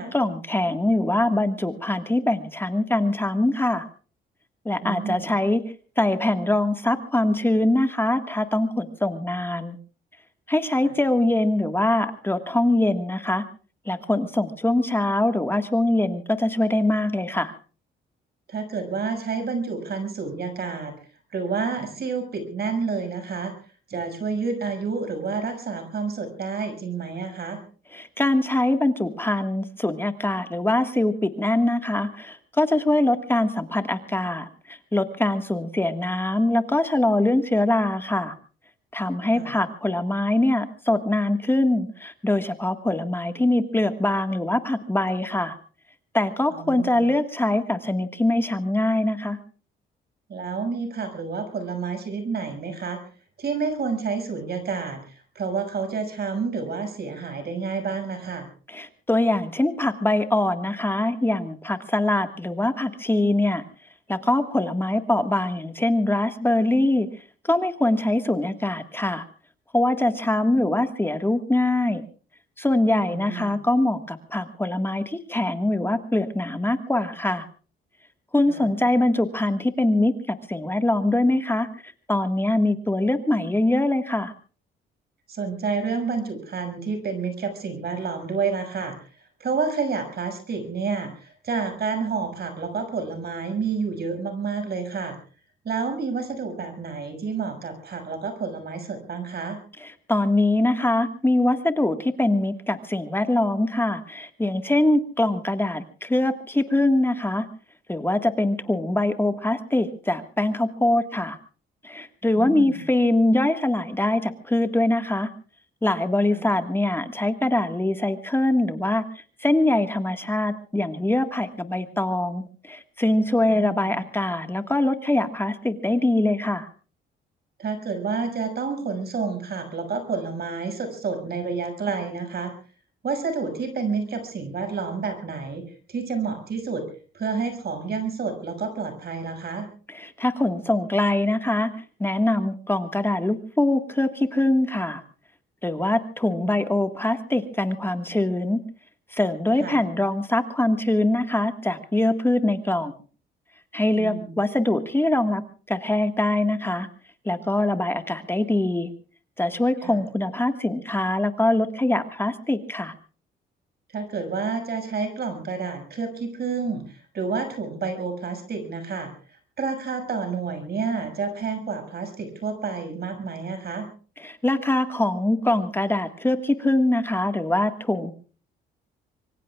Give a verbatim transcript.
กล่องแข็งหรือว่าบรรจุภัณฑ์ที่แบ่งชั้นกันช้ำค่ะและอาจจะใช้ใส่แผ่นรองซับความชื้นนะคะถ้าต้องขนส่งนานให้ใช้เจลเย็นหรือว่ารถห้องเย็นนะคะและขนส่งช่วงเช้าหรือว่าช่วงเย็นก็จะช่วยได้มากเลยค่ะ ถ้าเกิดว่าใช้บรรจุภัณฑ์สูญญากาศหรือว่าซีลปิดแน่นเลยนะคะจะช่วยยืดอายุหรือว่ารักษาความสดได้จริงไหมอะคะการใช้บรรจุภัณฑ์สูญญากาศหรือว่าซีลปิดแน่นนะคะก็จะช่วยลดการสัมผัสอากาศลดการสูญเสียน้ำแล้วก็ชะลอเรื่องเชื้อราค่ะทำให้ผักค่ะผลไม้เนี่ยสดนานขึ้นโดยเฉพาะผลไม้ที่มีเปลือกบางหรือว่าผักใบค่ะแต่ก็อ๋อควรจะเลือกใช้กับชนิดที่ไม่ช้ำง่ายนะคะ แล้วมีผักหรือว่าผลไม้ชนิดไหนไหมคะที่ไม่ควรใช้สูญญากาศเพราะว่าเขาจะช้ำหรือว่าเสียหายได้ง่ายบ้างนะคะตัวอย่างเช่นผักใบอ่อนนะคะอย่างผักสลัดหรือว่าผักชีเนี่ยแล้วก็ผลไม้เปราะบางอย่างเช่นราสเบอร์รี่ก็ไม่ควรใช้สูญญากาศค่ะเพราะว่าจะช้ำหรือว่าเสียรูปง่ายส่วนใหญ่อืนะคะมก็เหมาะกับผักผลไม้ที่แข็งหรือว่าเปลือกหนามากกว่าค่ะคุณสนค่ะ ใจบรรจุภัณฑ์ที่เป็นมิตรกับสิ่งแวดล้อมด้วยไหมคะตอนนี้มีตัวเลือกใหม่เยอะๆเลยค่ะ สนใจเรื่องบรรจุภัณฑ์ที่เป็นมิตรกับสิ่งแวดล้อมด้วยล่ะค่ะเพราะว่าขยะพลาสติกเนี่ยจากการห่อผักแล้วก็ผลไม้มีอยู่เยอะมากๆเลยค่ะแล้วมีวัสดุแบบไหนที่เหมาะกับผักแล้วก็ผลไม้สดบ้างคะตอนนี้นะคะมีวัสดุที่เป็นมิตรกับสิ่งแวดล้อมค่ะอย่างเช่นกล่องกระดาษเคลือบขี้ผึ้งนะคะหรือว่าจะเป็นถุงไบโอพลาสติกจากแป้งข้าวโพดค่ะหรืออืว่ามีมฟิล์มย่อยสลายได้จากพืชด้วยนะคะหลายบริษัทค่ะเนี่ยใช้กระดาษรีไซเคิลหรือว่าเส้นใยธรรมชาติอย่างเยื่อไผ่กับใบตองซึ่งช่วยระบายอากาศแล้วก็ลดขยะพลาสติกได้ดีเลยค่ะ ถ้าเกิดว่าจะต้องขนส่งผักแล้วก็ผลไม้สดๆในระยะไกลนะคะวัสดุที่เป็นมิตรกับสิ่งแวดล้อมแบบไหนที่จะเหมาะที่สุดเพื่อให้ของยังสดแล้วก็ปลอดภัยล่ะคะถ้าขนส่งไกลนะคะแนะนำกล่องกระดาษลูกฟูกเคลือบขี้ผึ้งค่ะหรือว่าถุงไบโอพลาสติกกันความชื้นเสริมด้วยค่ะแผ่นรองซับความชื้นนะคะจากเยื่อพืชในกล่องให้อืเลือกวัม สดุที่รองรับกระแทกได้นะคะแล้วก็ระบายอากาศได้ดีจะช่วยคงคุค่ะณภาพสินค้าแล้วก็ลดขยะพลาสติกค่ะ ถ้าเกิดว่าจะใช้กล่องกระดาษเคลือบขี้ผึ้งหรือว่าถุงไบโอพลาสติกนะคะราคาต่อหน่วยเนี่ยจะแพงกว่าพลาสติกทั่วไปมากไหมอะคะราคาของกล่องกระดาษเคลือบขี้ผึ้งนะคะหรือว่าถุง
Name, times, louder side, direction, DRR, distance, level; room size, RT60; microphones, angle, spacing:
voice 1, 0.0-3.9 4.7-5.6 6.0-9.8 10.5-13.4 13.9-17.5 27.9-38.4 38.9-45.5 46.1-49.4 58.7-63.6 64.1-67.1 67.4-69.2 69.7-72.0 72.6-77.5 78.3-84.3 99.8-107.5 107.9-111.4 111.8-115.3 115.8-126.7 139.9-141.7 142.0-145.0 145.6-148.6 149.1-152.9 153.7-155.4 155.7-156.9 157.2-158.9 159.4-162.9 174.2-178.1, left 1 dB, 10° left, 7 dB, 1.7 m, -23 dB
voice 2, 4.8-5.3 10.8-10.9 18.5-20.9 21.3-27.6 39.3-39.5 46.5-47.1 50.3-53.0 53.4-58.5 73.0-73.6 78.5-78.7 85.3-95.2 95.6-99.6 112.4-112.8 116.3-116.4 123.5-124.0 127.6-132.5 133.0-136.8 137.1-139.7 149.6-149.8 154.0-154.4 159.8-160.0 163.9-173.9, right 5 dB, 55° right, 7 dB, 6.3 m, -29 dB
25.5 x 24.0 x 2.4 m, 0.38 s
cardioid pair, 90°, 20 cm